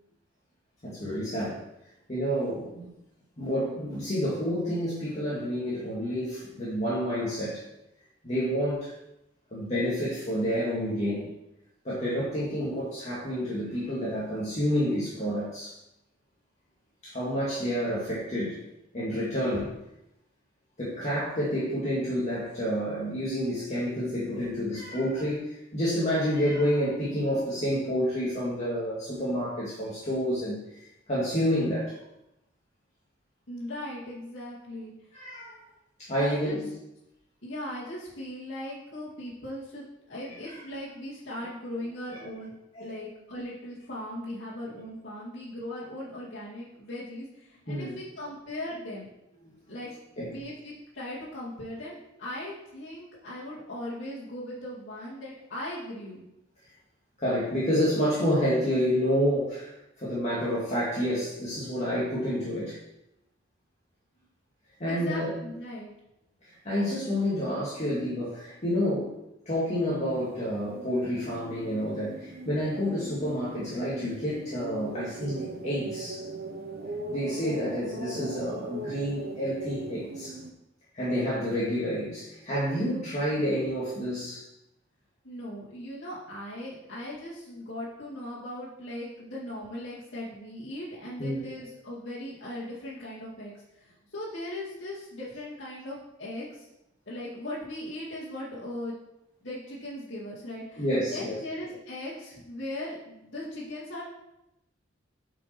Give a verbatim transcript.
That's very sad. You know, what, see, the whole thing is people are doing it only f- with one mindset. They want a benefit for their own gain, but they're not thinking what's happening to the people that are consuming these products, how much they are affected in return. The crap that they put into that, uh, using these chemicals they put into this poultry, just imagine they're going and picking off the same poultry from the supermarkets, from stores, and consuming that. Right, exactly. I I even just, yeah, I just feel like uh, people should, if, if like we start growing our own, like a little farm, we have our own farm, we grow our own organic veggies, and if we compare them, like okay. we if we try to compare, then I think I would always go with the one that I grew. Correct, because it's much more healthier. You know, for the matter of fact, yes, this is what I put into it. And uh, Exactly, right. I just wanted to ask you, Adiba, you know, talking about uh, poultry farming and all that, when I go to supermarkets, right, you get, uh, I think, eggs. They say that it's, this is uh, green, healthy eggs, and they have the regular eggs. Have you tried any of this? No, you know, I I just got to know about like the normal eggs that we eat, and then Mm. there's a very uh, different kind of eggs. So there is this different kind of eggs. Like what we eat is what uh, like chickens give us, right? Yes, Then yes. there is eggs where the chickens are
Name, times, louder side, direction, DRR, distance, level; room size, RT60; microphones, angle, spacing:
voice 1, 0.8-1.6 2.1-2.9 3.4-7.6 8.2-8.9 9.5-11.3 11.8-15.7 17.0-18.6 18.9-19.8 20.8-31.9 35.1-35.6 36.0-36.7 42.7-42.9 47.7-47.9 49.4-49.6 50.2-50.3 57.2-62.8 64.8-65.3 66.4-69.1 69.4-76.2 77.1-80.4 80.9-84.4 91.2-91.4 100.8-101.4, equal, 40° left, -8 dB, 2.0 m, -29 dB
voice 2, 33.5-35.1 36.1-36.6 37.4-42.5 42.8-49.1 49.7-49.9 50.2-56.3 64.9-65.9 85.2-96.7 97.1-98.9 99.4-104.0, left 1 dB, 70° left, -11 dB, 2.3 m, -39 dB
sound 1, 70.1-80.5, right 2 dB, 55° right, 0.8 m, -40 dB
8.4 x 5.3 x 4.5 m, 0.87 s
head